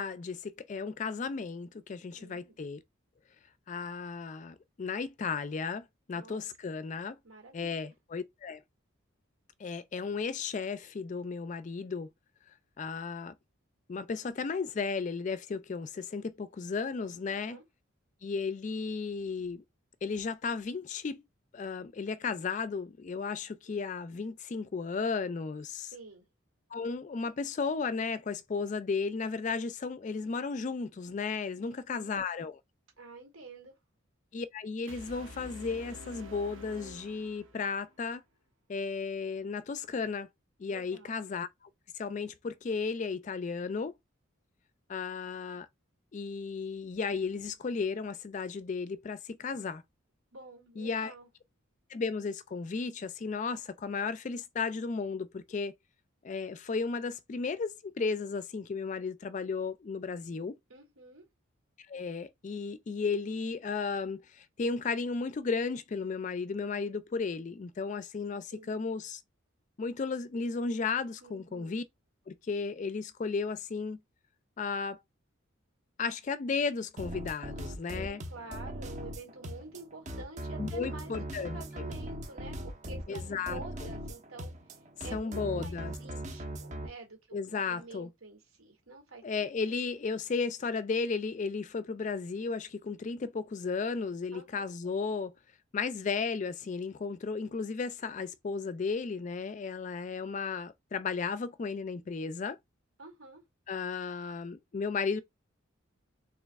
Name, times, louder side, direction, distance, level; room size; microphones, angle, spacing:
voice 1, 0.0-2.8 3.7-7.2 7.5-8.6 9.6-12.1 12.8-13.3 13.9-17.6 18.2-19.6 20.0-21.2 21.5-25.9 26.7-32.6 34.3-38.2 38.7-40.3 40.6-41.7 42.0-43.9 44.9-45.7 46.1-49.8 50.8-51.1 51.9-55.7 56.2-60.6 61.9-69.2 69.8-71.8 72.3-74.0 74.6-75.0 76.0-78.2 80.6-81.6 83.1-83.9 85.1-85.9 87.3-88.1 89.2-95.3 95.7-102.6 103.7-105.2, left 4 dB, 35° left, 0.3 m, -34 dB
voice 2, 2.2-2.6 6.1-6.4 7.2-7.9 17.3-17.6 25.9-26.3 31.6-32.1 33.0-33.7 40.7-41.1 50.3-51.3 60.7-61.3 68.5-68.7 71.2-71.8 77.9-81.1 81.5-84.5 85.0-89.8 94.3-94.7 103.0-103.4, right 3 dB, 90° right, 1.9 m, -48 dB
sound 1, 34.9-37.9, equal, 70° right, 0.8 m, -48 dB
sound 2, 77.0-86.9, equal, 35° right, 0.6 m, -40 dB
3.1 x 3.0 x 3.4 m
head